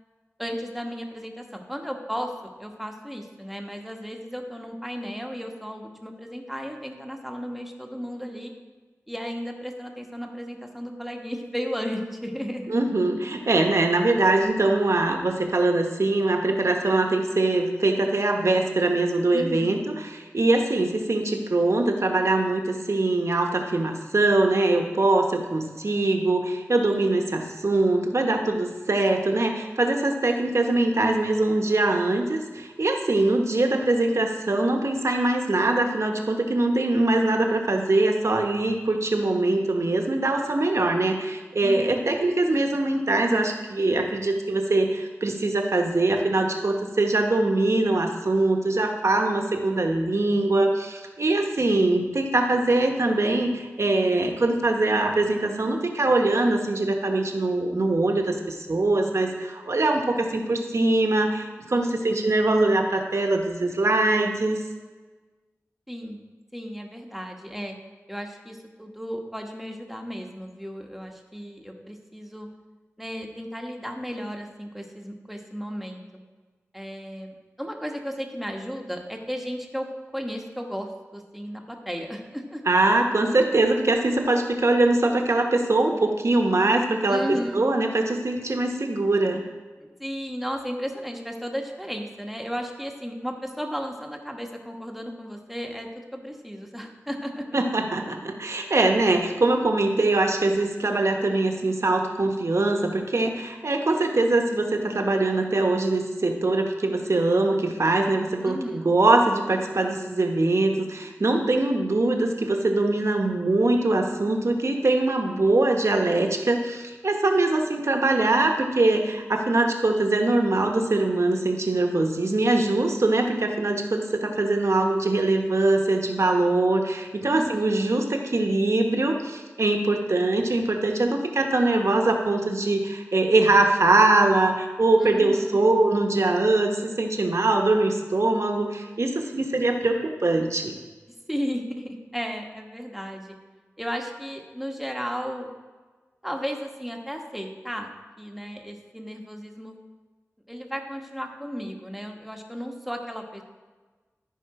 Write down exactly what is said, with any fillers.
antes da minha apresentação. Quando eu posso, eu faço isso, né, mas às vezes eu tô num painel e eu sou a última a apresentar e eu tenho que estar na sala no meio de todo mundo ali, e ainda prestando atenção na apresentação do coleguinha que veio antes. Uhum. É, né, na verdade, então, a você falando assim, a preparação ela tem que ser feita até a véspera mesmo do evento, Uhum. e assim, se sentir pronta, trabalhar muito assim, autoafirmação, né, "Eu posso, eu consigo, eu domino esse assunto, vai dar tudo certo", né, fazer essas técnicas mentais mesmo um dia antes, e assim, no dia da apresentação não pensar em mais nada, afinal de contas que não tem mais nada para fazer, é só ali curtir o momento mesmo e dar o seu melhor, né. É é Uhum. técnicas mesmo mentais, eu acho que acredito que você precisa fazer, afinal de contas você já domina o assunto, já fala uma segunda língua. E assim, tentar fazer também, eh, quando fazer a apresentação, não ficar olhando assim diretamente no no olho das pessoas, mas olhar um pouco assim por cima, quando se sente nervosa, olhar para a tela dos slides. Sim, sim, é verdade. É, eu acho que isso tudo pode me ajudar mesmo, viu. Eu acho que eu preciso, né, tentar lidar melhor, assim, com esses com esse momento. Eh, uma coisa que eu sei que me ajuda é ter gente que eu conheço, que eu gosto, assim, na plateia. Ah, com certeza, porque assim você pode ficar olhando só para aquela pessoa, um pouquinho mais para aquela Uhum. pessoa, né, para te sentir mais segura. Sim, nossa, é impressionante, faz toda a diferença, né. Eu acho que, assim, uma pessoa balançando a cabeça concordando com você é tudo que eu preciso, sabe. É, né, como eu comentei, eu acho que às vezes trabalhar também, assim, essa autoconfiança, porque, é com certeza se você está trabalhando até hoje nesse setor é porque você ama o que faz, né, você falou que Uhum. gosta de participar desses eventos, não tenho dúvidas que você domina muito o assunto e que tem uma boa dialética. É só mesmo, assim, trabalhar, porque afinal de contas é normal do ser humano sentir nervosismo e é justo, né, porque afinal de contas você está fazendo algo de relevância, de valor, então, assim, o justo equilíbrio é importante, o importante é não ficar tão nervosa a ponto de, eh, errar a fala ou perder o Uhum. sono no dia antes, se sentir mal, dor no estômago, isso sim seria preocupante. Sim, é, é verdade. Eu acho que, no geral, talvez, assim, até aceitar que, né, esse nervosismo, ele vai continuar comigo, né. Eu eu acho que eu não sou aquela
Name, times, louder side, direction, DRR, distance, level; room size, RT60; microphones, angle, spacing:
voice 1, 0.4-8.5 9.1-12.8 19.3-19.8 27.0-27.1 41.6-42.1 61.7-62.3 65.9-66.2 66.5-67.8 68.1-72.5 73.0-76.0 76.7-79.9 80.1-82.6 87.1-87.6 90.0-97.4 108.4-108.9 127.3-127.8 135.0-135.6 141.3-143.4 143.8-145.5 146.2-147.9 148.2-149.8 150.5-153.4, equal, 5° right, 2 dB, 1.4 m, -34 dB
voice 2, 12.7-64.6 82.7-89.4 97.5-140.7, right 2 dB, 65° right, 3 dB, 1.3 m, -22 dB
13.5 x 5.3 x 4.9 m, 1.3 s
wide cardioid pair, 55°, 5 cm